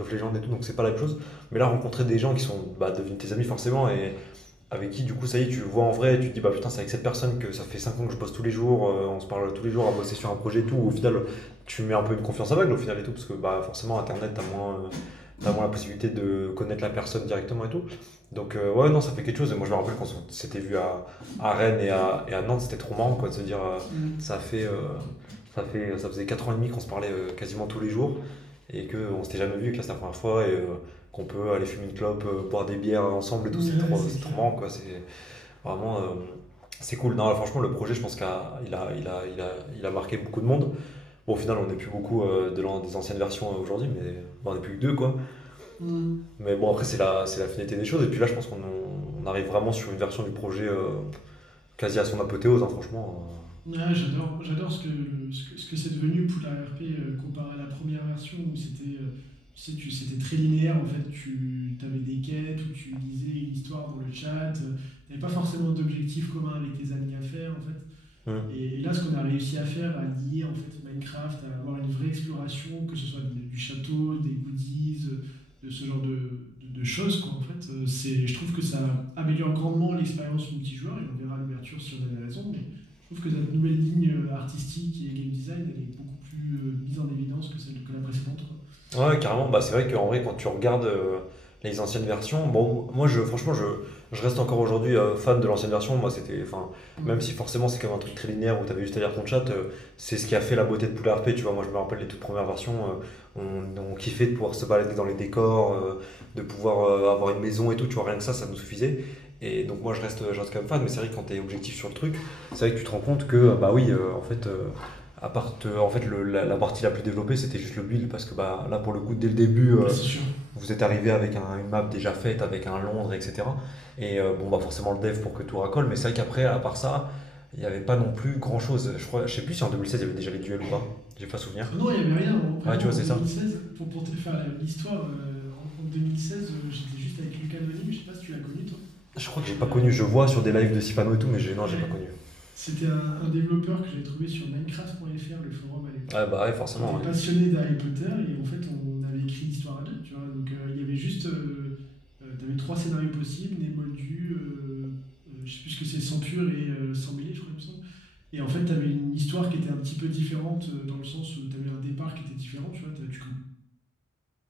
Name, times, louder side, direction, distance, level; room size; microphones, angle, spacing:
voice 1, 0.0-4.4 4.7-23.9 24.2-36.4 36.8-45.8 46.4-51.5 51.8-53.5 68.3-68.5 88.9-120.0 120.6-131.7 132.7-133.2 139.1-142.5 146.1-147.1, equal, 5° left, 0.6 m, -27 dB
Packing tape duct tape, 13.9-14.5 14.9-15.0 15.4-15.6 16.4-16.5 19.8-20.2 20.7-20.8 21.2-21.5 21.9-22.3 22.9-23.4 23.7-24.2 24.5-24.7 25.0-25.4 28.4-28.5 28.8-29.0 29.3-29.5 29.8-30.0 30.3-30.4, equal, 45° left, 2.3 m, -38 dB
voice 2, 33.5-34.4 45.8-46.1 53.6-59.1 59.6-67.7 68.5-75.4 75.6-82.6 83.1-88.4 88.8-89.0 97.0-97.1 119.8-120.2 131.7-138.8 139.6-140.0 141.6-141.9 142.6-146.0 146.8-151.7 152.2-155.0 155.3-163.3, equal, 35° right, 1.7 m, -30 dB
4.6 x 4.4 x 5.4 m
head